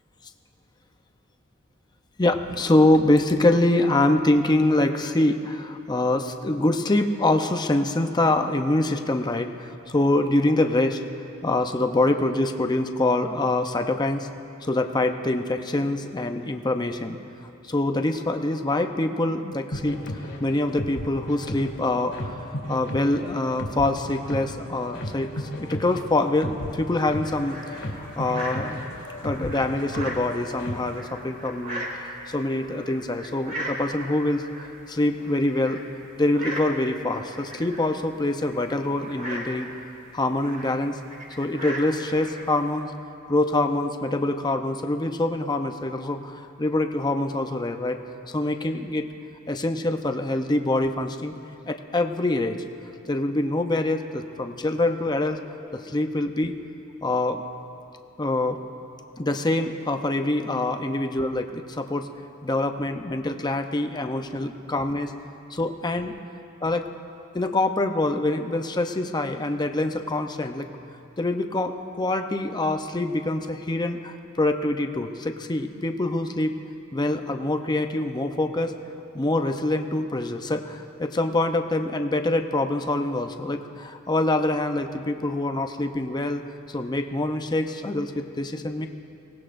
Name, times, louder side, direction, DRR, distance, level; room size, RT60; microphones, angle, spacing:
voice 1, 2.2-11.0 11.4-14.3 14.6-17.2 17.6-20.0 20.4-28.8 29.2-35.8 36.2-39.7 40.1-41.0 41.4-42.9 43.3-48.0 48.3-49.1 49.5-51.3 51.7-52.6 53.1-55.4 55.7-56.5 57.0-57.4 58.2-58.6 59.2-62.1 62.4-65.1 65.5-66.1 66.6-66.8 67.3-70.7 71.2-76.6 76.9-78.7 79.1-86.4 86.7-88.9, left 2 dB, 20° left, 6 dB, 0.6 m, -25 dB
sound 1, 19.7-31.0, left 1 dB, 60° left, 2.2 m, -35 dB
sound 2, 27.2-42.8, right 1 dB, 40° right, 2.5 m, -38 dB
24.5 x 18.5 x 2.6 m, 2.6 s
head